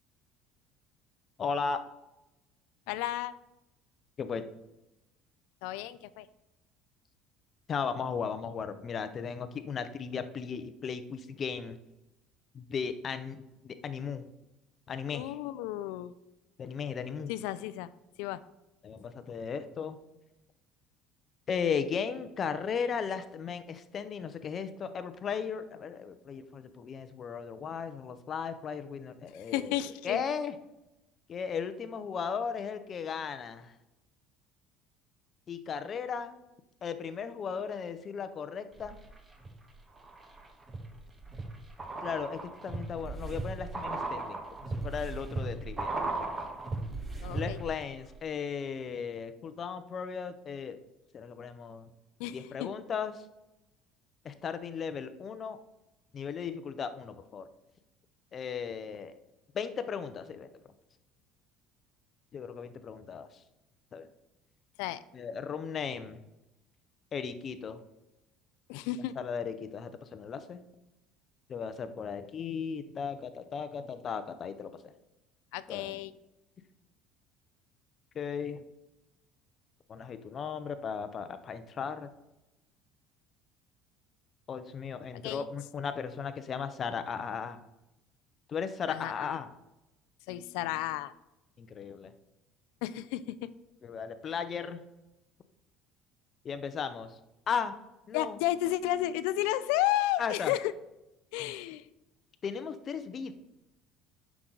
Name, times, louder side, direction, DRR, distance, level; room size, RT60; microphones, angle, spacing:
voice 1, 1.4-1.8 4.2-4.4 7.7-11.8 12.5-14.2 14.9-15.4 16.6-17.3 18.8-20.0 21.5-29.8 30.0-30.5 31.3-33.7 35.5-36.4 36.8-39.0 42.0-44.4 44.8-45.9 47.3-50.8 51.1-51.9 52.3-53.2 54.2-55.6 56.1-57.4 58.3-59.1 59.5-60.5 62.3-63.3 63.9-64.1 65.1-66.2 67.1-67.8 69.2-70.6 71.5-74.9 75.7-76.0 78.1-78.6 79.9-82.1 84.5-87.6 88.5-89.5 91.6-92.1 93.8-94.8 96.4-97.1 97.5-97.7 98.1-98.4 100.2-100.5 101.4-101.5 102.4-103.3, left 6 dB, 30° left, 10 dB, 0.6 m, -36 dB
voice 2, 2.9-3.3 5.6-6.3 15.1-16.1 17.3-17.9 18.2-18.4 29.3-30.2 47.2-47.6 52.2-52.7 64.8-65.0 68.7-69.1 75.5-76.1 85.2-85.4 88.9-89.4 90.3-91.1 92.8-93.5 98.1-100.7 101.3-101.8, left 14 dB, 90° left, 15 dB, 0.4 m, -32 dB
sound 1, 38.8-39.5 40.0-47.8 48.1-48.2, right 2 dB, 15° right, 0.8 m, -37 dB
10.0 x 6.0 x 3.9 m, 0.95 s
cardioid pair, 160°, 0 cm